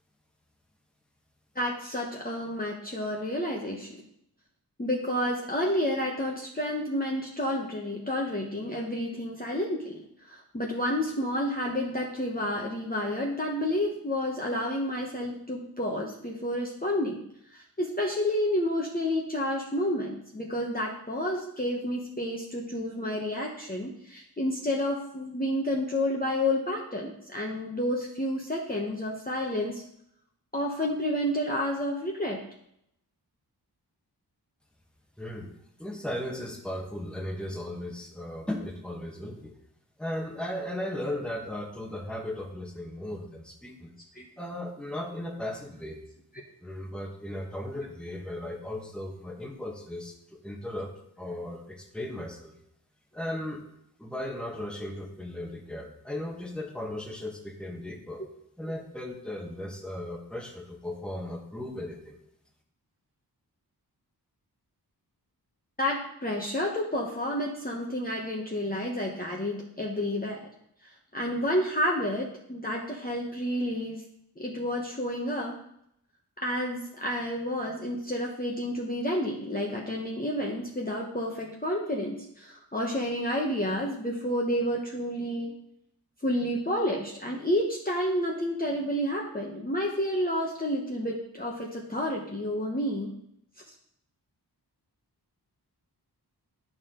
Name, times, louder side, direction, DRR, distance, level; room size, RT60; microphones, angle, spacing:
voice 1, 1.5-4.0 4.8-17.2 17.5-29.8 30.5-32.4 44.1-44.2 65.8-70.5 71.1-74.0 74.4-75.6 76.4-85.5 86.2-93.1, left 1 dB, 20° left, -2 dB, 1.0 m, -30 dB
voice 2, 35.2-35.5 35.8-39.5 40.0-43.9 44.4-46.0 46.6-50.9 51.2-52.5 53.1-53.7 54.0-58.2 58.6-62.2, left 1 dB, ahead, 1 dB, 1.3 m, -36 dB
11.0 x 4.3 x 3.8 m, 0.75 s
wide cardioid pair, 75°, 40 cm